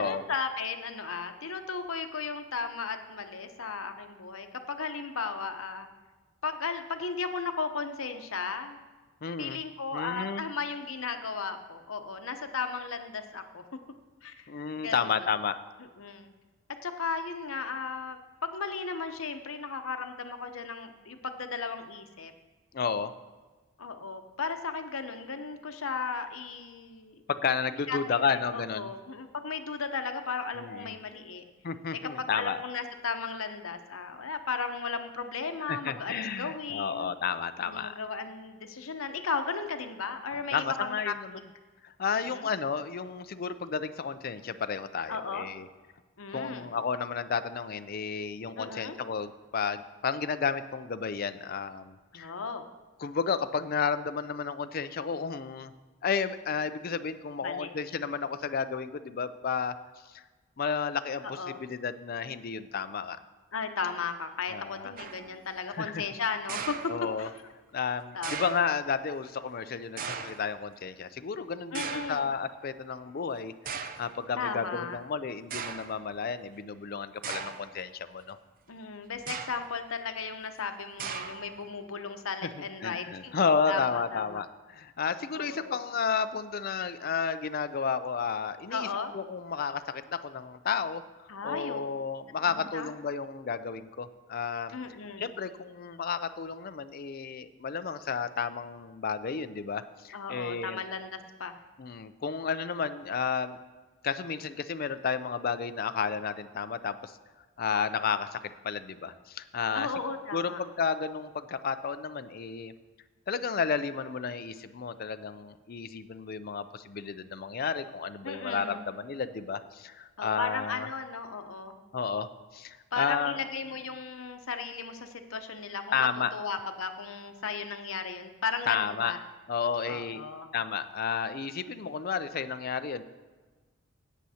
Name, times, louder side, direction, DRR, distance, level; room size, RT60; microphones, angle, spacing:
voice 1, 0.0-5.9 6.4-8.8 9.4-13.6 14.2-14.5 14.8-15.3 16.0-16.3 16.8-22.3 23.8-27.2 27.9-31.5 32.2-37.1 37.6-41.4 42.1-42.5 45.1-45.5 46.2-46.7 48.6-49.0 52.1-52.7 57.4-57.7 61.2-61.6 63.5-66.7 67.2-67.4 68.1-68.5 71.7-72.3 74.4-75.0 78.7-83.4 83.7-84.4 85.3-85.8 88.7-89.1 91.3-91.8 92.5-92.9 94.7-95.3 100.1-101.6 109.7-110.6 118.2-118.9 120.2-121.8 122.9-129.2 129.9-130.5, left 5 dB, 85° left, 7 dB, 0.9 m, -35 dB
voice 2, 9.2-9.6 9.9-10.4 14.5-15.6 22.7-23.1 27.3-28.9 30.6-30.9 31.6-32.6 35.7-37.9 40.5-41.3 41.8-45.7 46.3-52.3 53.0-55.7 56.0-59.7 60.1-60.2 60.6-63.2 64.5-64.9 65.7-66.0 66.9-67.3 67.7-78.4 82.4-84.5 84.7-88.9 89.1-91.0 91.4-94.7 95.2-100.8 101.8-103.6 104.0-107.1 107.6-109.9 110.3-112.7 113.3-120.9 121.9-123.4 125.9-126.3 128.7-129.1 129.5-130.2 130.5-133.0, left 6 dB, 45° left, 13 dB, 0.4 m, -32 dB
sound 1, 65.0-65.4 66.5-67.4 68.2-68.8 70.0-70.5 71.7-72.3 73.1-73.2 73.7-74.1 75.0-75.1 75.5-76.0 77.2-77.8 79.2-79.8 81.0-81.6, right 6 dB, 45° right, 0.5 m, -38 dB
16.5 x 9.2 x 2.8 m, 1.3 s
head